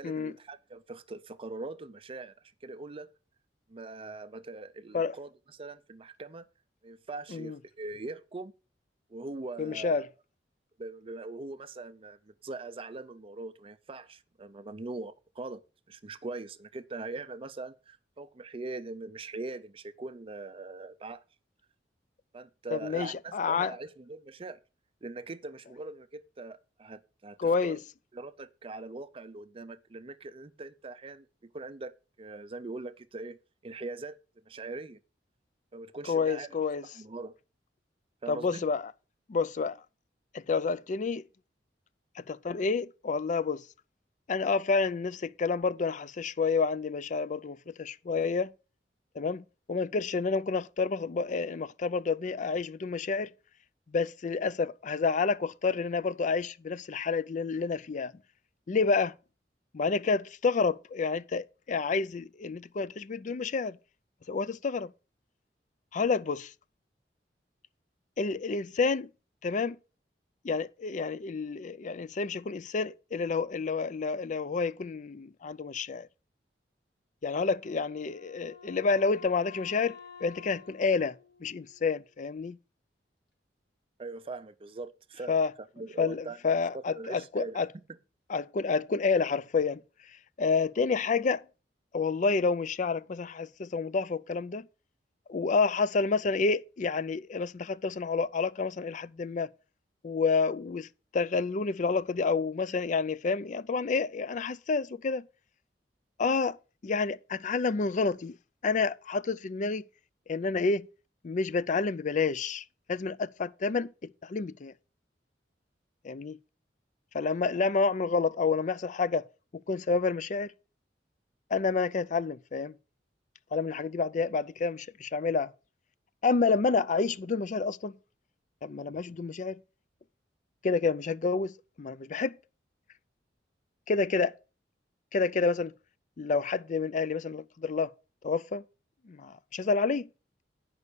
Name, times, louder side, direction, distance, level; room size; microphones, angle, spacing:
voice 1, 0.0-2.3 2.6-3.1 3.7-6.5 6.8-8.5 9.1-10.1 10.8-15.6 15.9-21.2 22.3-24.6 25.0-27.8 28.1-31.9 32.2-33.4 33.6-34.2 34.5-35.0 35.7-36.5 36.9-37.3 38.2-38.7 84.0-85.4 85.8-86.4 86.7-88.0, right 3 dB, 30° right, 0.5 m, -41 dB
voice 2, 9.6-10.0 22.7-23.7 27.4-27.8 36.1-36.8 38.3-38.9 39.3-39.8 40.3-41.2 42.2-43.6 44.3-48.5 49.2-53.3 53.9-58.1 58.7-59.1 59.7-63.8 64.3-64.9 65.9-66.5 68.2-69.1 69.4-69.8 70.4-76.1 77.2-80.0 80.2-81.1 81.4-82.6 85.3-85.5 86.0-87.7 88.3-89.8 90.4-91.4 91.9-94.7 95.3-99.5 100.0-105.3 106.2-106.6 106.8-108.4 108.6-109.8 110.3-110.9 111.2-114.7 116.0-116.4 117.1-119.2 119.7-120.5 121.5-122.7 123.5-125.5 126.2-127.9 128.6-129.6 130.6-132.4 133.9-134.3 135.1-135.7 136.2-137.9 138.2-138.6 139.1-140.1, left 4 dB, 45° left, 0.4 m, -29 dB
Wind instrument woodwind instrument, 77.6-82.1, left 6 dB, 60° left, 3.1 m, -51 dB
9.7 x 5.4 x 6.7 m
head